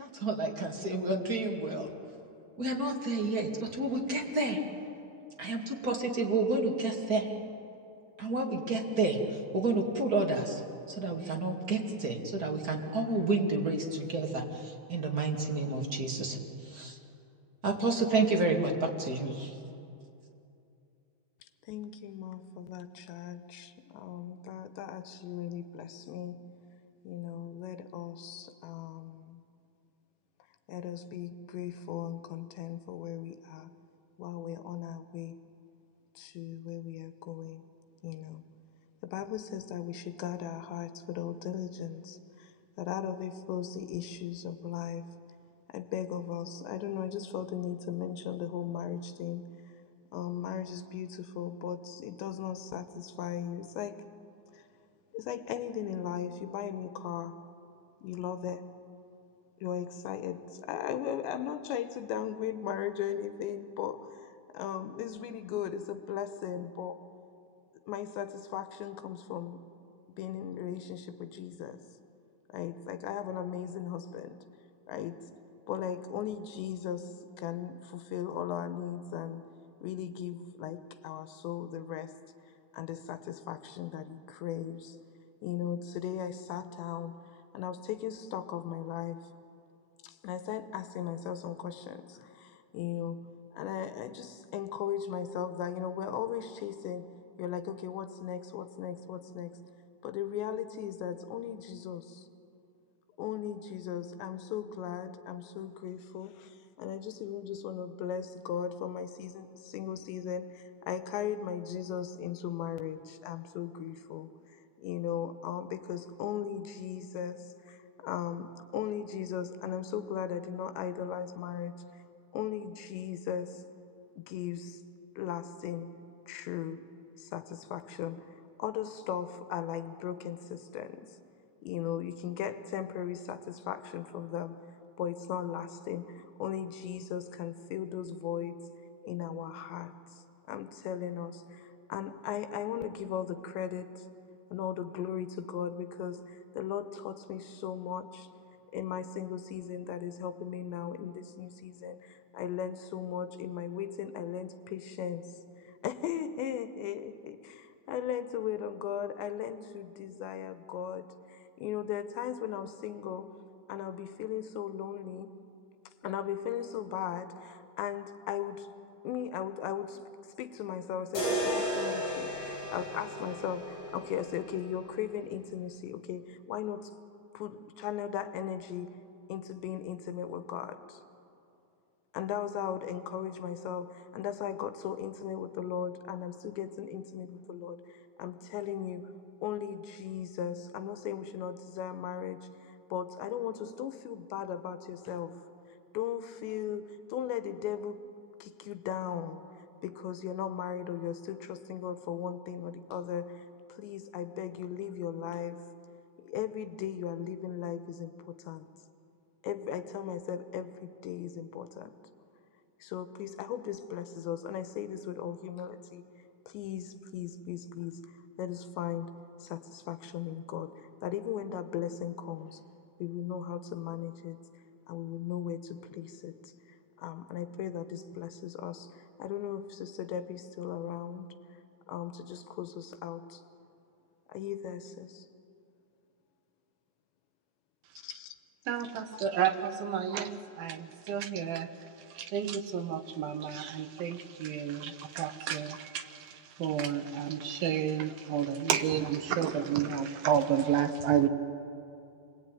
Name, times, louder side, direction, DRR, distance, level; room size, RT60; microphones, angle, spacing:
voice 1, 0.0-1.9 2.6-4.6 5.4-7.3 8.2-10.6 10.9-16.4 16.6-17.0 17.6-19.5, right 2 dB, 30° right, 0 dB, 1.9 m, -30 dB
voice 2, 21.7-26.4 27.0-29.4 30.7-33.7 34.2-35.4 36.2-37.6 38.0-38.4 39.0-42.5 42.8-45.0 45.7-49.4 50.1-54.0 54.5-54.6 55.1-57.3 58.0-58.6 59.6-67.0 67.9-69.6 70.2-71.8 72.5-74.4 74.9-75.2 75.7-79.4 79.8-82.1 82.7-85.0 85.4-87.1 87.5-89.2 90.0-93.2 93.5-97.1 97.4-99.5 100.0-102.3 103.2-114.3 114.8-121.7 122.3-123.6 124.2-124.8 125.2-125.9 126.3-126.8 127.2-128.2 128.6-131.0 131.6-134.6 135.0-138.6 139.0-139.9 140.5-144.1 144.5-148.3 148.7-155.2 155.6-163.3 163.7-165.4 166.0-168.7 169.0-170.0 170.4-176.9 177.3-179.0 179.3-181.0 182.1-189.1 189.4-195.4 195.9-198.0 198.4-199.4 199.8-203.4 203.7-205.6 206.2-208.7 209.4-211.9 212.8-216.0 216.5-218.0 218.4-219.1 219.4-222.6 223.0-224.4 224.9-226.5 227.0-231.3 231.9-233.4 234.3-235.3 238.0-238.4 239.1-239.2, left 9 dB, 85° left, 11 dB, 3.2 m, -37 dB
sound 1, 171.1-175.2, equal, 35° left, 6.8 m, -35 dB
voice 3, 238.7-240.3 240.6-241.7 242.1-251.3, right 9 dB, 70° right, 7 dB, 2.4 m, -31 dB
28.5 x 21.5 x 9.2 m, 2.7 s
omnidirectional pair, 5.1 m